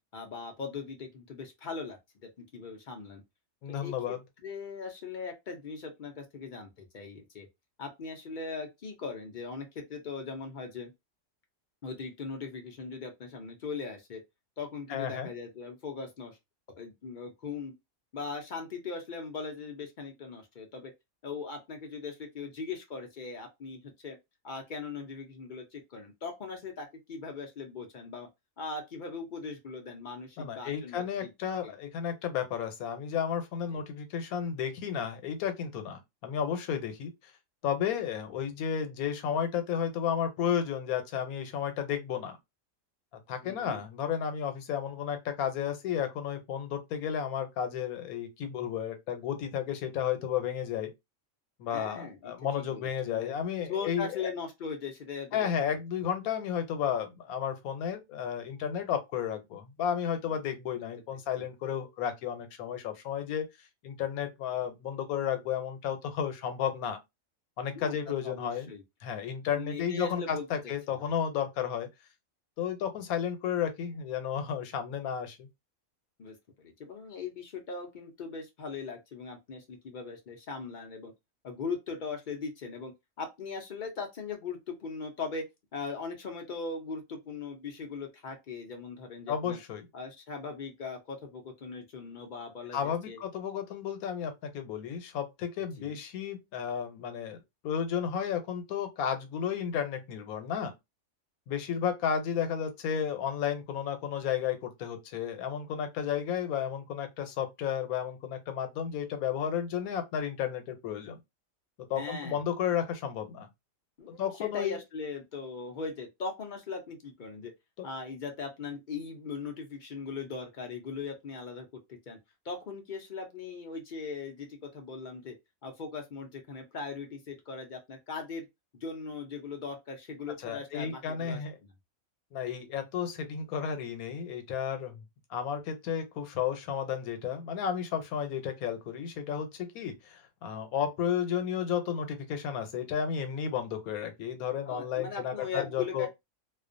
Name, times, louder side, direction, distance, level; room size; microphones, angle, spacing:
voice 1, 0.1-3.2 3.8-3.9 4.4-7.5 7.8-10.9 11.8-14.2 14.6-16.4 16.8-17.7 18.1-20.9 21.2-24.2 24.4-28.3 28.6-31.3 31.6-31.7 33.7-33.8 38.3-38.5 43.4-43.8 51.7-53.3 53.7-55.5 67.7-68.0 68.2-68.8 69.5-70.5 70.9-71.1 76.2-81.1 81.4-85.5 85.7-89.6 89.9-93.2 95.8-96.0 112.0-112.4 114.0-117.5 117.8-122.2 122.4-125.3 125.6-128.5 128.7-131.7 144.7-146.1, left 4 dB, 70° left, 0.4 m, -39 dB
voice 2, 3.6-4.2 14.9-15.3 30.4-37.1 37.6-42.4 43.3-50.9 51.6-54.3 55.3-63.5 63.8-67.0 67.6-68.7 69.0-71.9 72.6-75.5 89.3-89.9 92.7-100.7 101.5-111.2 111.9-113.5 114.1-114.8 117.8-117.9 130.4-131.5 132.3-135.0 135.3-146.1, left 8 dB, 90° left, 1.1 m, -32 dB
2.4 x 2.2 x 2.5 m
omnidirectional pair, 1.5 m